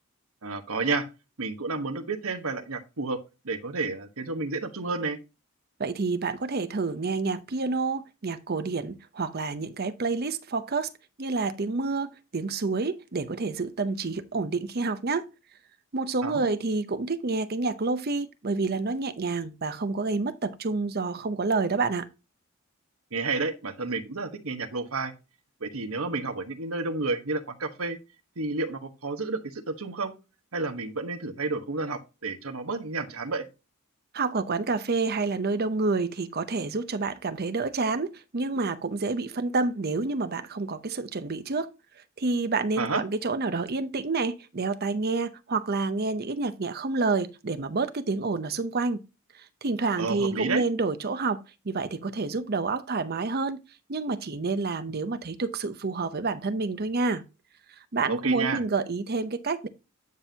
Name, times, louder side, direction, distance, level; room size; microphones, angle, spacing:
voice 1, 0.4-1.1 1.4-5.2 16.2-16.5 23.1-25.1 25.6-28.0 28.4-30.1 30.5-33.5 42.8-43.0 50.0-50.6 58.1-58.6, right 3 dB, 70° right, 1.2 m, -31 dB
voice 2, 5.8-10.9 11.2-15.3 15.9-22.1 34.1-41.7 42.2-49.0 49.3-53.6 53.9-57.2 57.9-59.7, right 3 dB, 45° right, 0.7 m, -28 dB
9.7 x 5.3 x 2.8 m
head